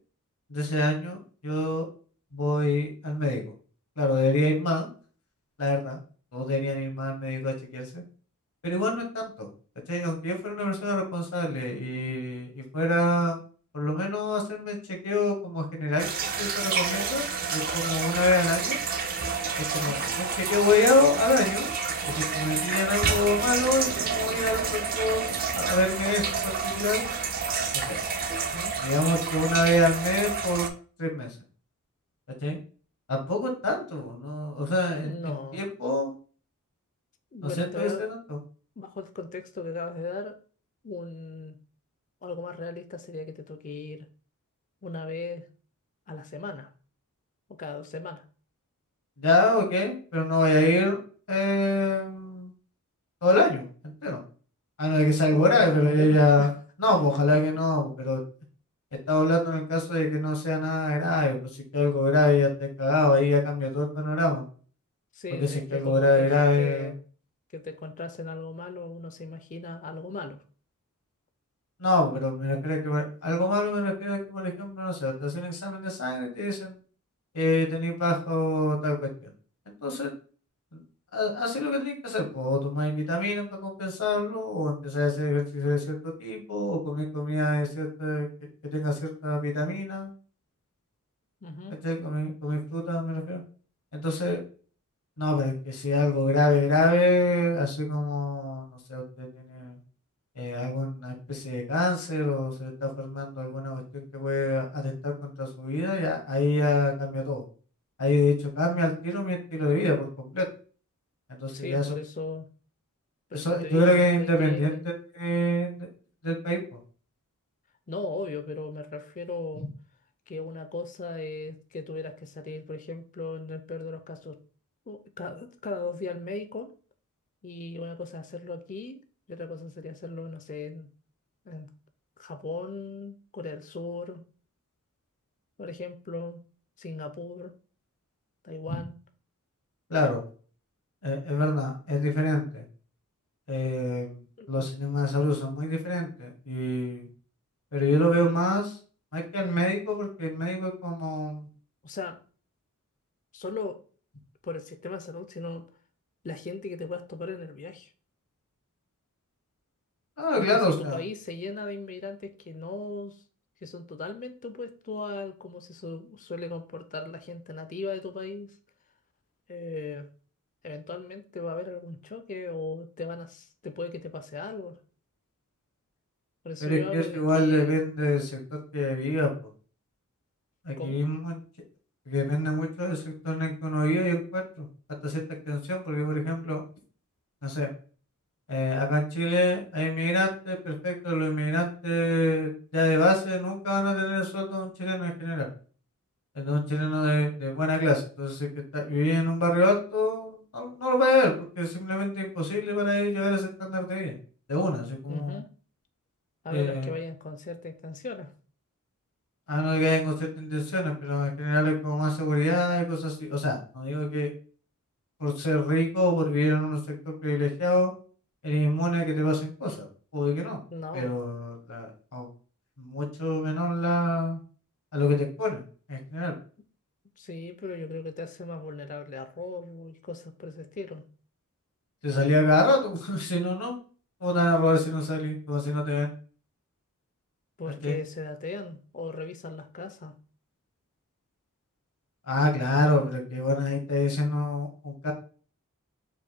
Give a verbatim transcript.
de ese año, yo voy al médico. Claro, debería ir más, la verdad. Todos deberían ir más al médico a chequearse. Pero igual no es tanto, ¿cachai? Aunque yo fuera una persona responsable y, y fuera, por lo menos hacerme el chequeo como general que se recomienda, que es como una vez al año, es como un chequeo guiado al año, porque si me pillan algo malo, es como ir al doctor a verme eso en particular, no sé, digamos que una vez al mes por tres meses, ¿cachai? Tampoco es tanto, ¿no? O sea, en, en No. tiempo no Bueno, te siento voy que a, sea tanto. bajo el contexto que acabas de dar, un algo más realista sería que te toque ir una vez a la semana o cada dos semanas. Ya, ok, pero no voy a ir eh, todo el año entero. A no ser que sea algo grave, pero yo ya. No, pues ojalá que no, pero estaba hablando en el caso de que no sea nada grave, pues si es que algo grave ya te cagado, ahí ya cambia todo el panorama. Sí, Porque si es es que que algo como tú grave, grave. dijiste que te encontraste en algo malo, uno se imagina algo malo. No, pero me refiero a que por- algo malo me refiero a que, por ejemplo, no sé, te hacen un examen de sangre y te dicen que tenés bajo tal cuestión. Entonces, ha- así lo que tienes que hacer, pues, o tomar vitaminas para compensarlo, o empezar a hacer ejercicio de cierto tipo, o comer comida de cierta, que, que tenga cierta vitamina, Ujú. ¿cachai? Comer, comer fruta, me refiero. Entonces, no, pero es que si es algo grave, grave, así como, no sé, usted tiene eh, alguna especie de cáncer o se le está formando alguna cuestión que puede atentar contra su vida, ya ahí ya cambia todo. Ahí de hecho cambia al tiro mi estilo de vida por completo. Entonces Sí, ya por eso, eso, por eso eso te yo creo que digo es de que independiente de- de- del país, po. no, obvio, pero me refiero que una cosa es que tuvieras que salir, por ejemplo, en el peor de los casos, u- ca- cada, dos días al médico, y una cosa es hacerlo aquí, y otra cosa sería hacerlo, no sé, en, en Japón, Corea del Sur, por ejemplo, Singapur, Taiwán. Claro, eh, es verdad, es diferente. Eh, los sistemas de salud son muy diferentes, y, pero yo lo veo más, más que el médico, porque el médico es como, O sea, solo por el sistema de salud, sino la gente que te puedas topar en el viaje. ah, Porque claro, o si tu sea, país se llena de inmigrantes que no, que son totalmente opuestos a cómo se su- suele comportar la gente nativa de tu país, eh, eventualmente va a haber algún choque o te van a, s- te puede que te pase algo. Por eso pero es yo que hablo eso de igual que, depende del sector que vivas, po. Aquí ¿cómo? mismo en Chi- que depende mucho del sector en el que uno vive y encuentro, hasta cierta extensión, porque por ejemplo, no sé, eh, acá en Chile hay inmigrantes, perfecto, los inmigrantes ya de base nunca van a tener el sueldo de un chileno en general, es de un chileno de, de buena clase, entonces si es que está, vivir en un barrio alto, no, no lo va a ver, porque es simplemente imposible para ellos llegar a ese estándar de vida, de una, así como... Ujú. A menos que eh, vayan con ciertas intenciones. a no que hayan con ciertas intenciones, pero en general es como más seguridad y cosas así. O sea, no digo que por ser rico o por vivir en un sector privilegiado eres inmune a que te pasen cosas. Obvio que no, No, pero la- o mucho menor la, a lo que te exponen en general. sí, pero yo creo que te hace más vulnerable a robo y cosas por ese estilo. Te salía cada rato, si no, no. ¿Cómo te van a robar si no salís? Como si no te ven, ¿cachai? Porque se datean o revisan las casas. Ah, claro, pero que bueno, ahí está diciendo un caso.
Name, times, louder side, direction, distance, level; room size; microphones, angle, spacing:
voice 1, 0.5-1.2 1.4-1.8 2.3-3.5 4.0-4.9 5.6-6.0 6.3-8.0 8.6-9.5 9.9-13.4 13.7-18.8 19.7-21.7 22.1-27.0 27.7-28.0 28.8-30.7 31.0-31.4 32.4-32.6 33.1-36.1 37.4-38.4 49.2-51.0 51.3-52.5 53.2-54.2 54.8-56.5 56.8-58.2 59.1-64.5 65.3-66.9 71.8-76.8 77.3-79.3 79.8-80.1 80.7-80.8 81.1-88.3 88.6-90.1 91.8-93.4 93.9-94.4 95.2-99.8 100.4-107.4 108.0-110.5 111.3-111.9 113.3-114.7 115.1-115.9 116.2-116.6 139.9-140.2 141.0-142.6 143.5-144.2 144.5-147.1 147.7-148.8 149.1-151.5 160.2-161.0 176.6-179.3 180.6-181.4 182.1-184.7 185.0-186.6 187.4-187.7 188.5-195.5 196.3-204.2 204.5-205.4 206.5-206.9 209.5-214.3 215.2-217.9 218.4-219.9 220.1-220.6 220.9-222.3 222.8-224.4 224.9-225.6 225.9-226.3 232.0-233.8 234.2-236.1 237.8-238.0 242.3-245.1, left 1 dB, 75° left, 1.1 m, -26 dB
sound 1, 16.0-30.7, right 5 dB, 40° right, 0.6 m, -29 dB
voice 2, 19.6-20.0 28.5-28.8 35.0-35.6 37.3-38.1 38.8-40.4 40.8-41.6 42.2-44.1 44.8-45.5 46.1-46.7 47.5-48.2 55.3-56.5 56.9-57.3 65.1-66.3 66.6-67.0 67.5-70.4 91.4-91.8 111.5-112.5 113.3-114.9 117.9-119.7 120.3-124.4 124.9-126.7 127.4-129.0 129.3-130.9 131.5-131.7 132.2-134.2 135.6-136.4 136.8-137.5 138.4-139.0 144.4-144.7 151.8-152.2 153.3-153.8 154.4-155.7 156.2-157.9 160.4-163.2 163.6-168.5 169.5-170.1 170.6-174.8 176.4-177.8 180.8-181.0 205.1-205.5 206.4-208.3 220.7-221.1 227.2-231.0 237.6-240.1, left 3 dB, 35° left, 0.5 m, -37 dB
4.5 x 2.6 x 4.3 m
head